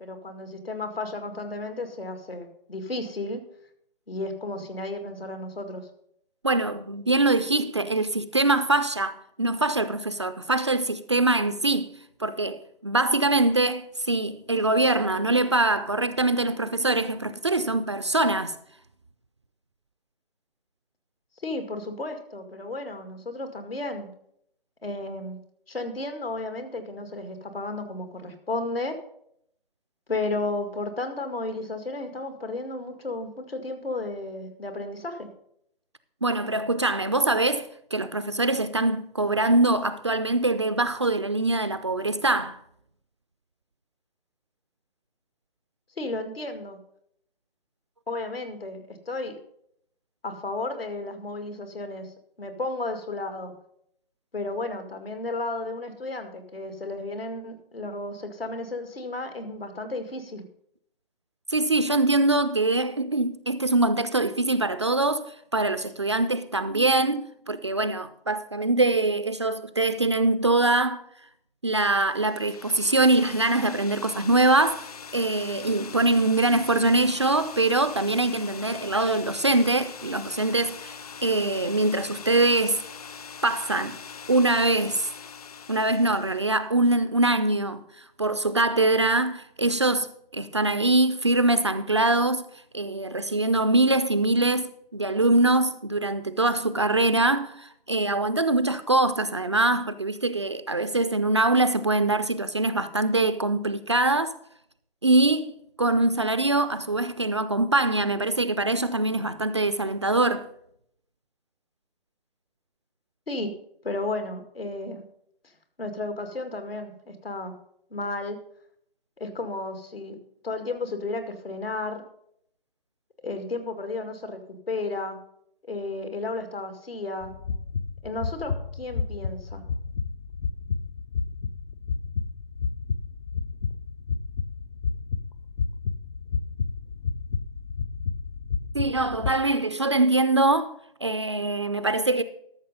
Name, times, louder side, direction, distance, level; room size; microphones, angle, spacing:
voice 1, 0.0-3.4 4.1-5.9 21.4-24.1 24.8-25.4 25.7-29.0 30.1-35.3 46.0-46.8 48.1-49.4 50.2-53.5 54.3-60.5 113.3-113.5 113.8-115.0 115.8-117.5 117.9-118.4 119.2-120.2 120.4-122.0 123.2-125.2 125.6-127.3 128.0-129.6, left 2 dB, 80° left, 2.1 m, -33 dB
voice 2, 6.4-11.9 12.2-18.5 36.2-42.6 61.5-71.0 71.6-81.0 81.2-82.8 83.4-84.0 84.3-85.1 85.7-92.4 92.7-104.3 105.0-105.5 105.8-110.5 138.7-140.7 141.0-142.2, right 2 dB, 30° right, 0.4 m, -23 dB
sound 1, 72.1-86.6, left 6 dB, 40° left, 0.5 m, -42 dB
sound 2, 127.2-139.3, left 5 dB, 55° left, 1.0 m, -30 dB
13.0 x 6.5 x 5.4 m
figure-of-eight pair, 145°, 29 cm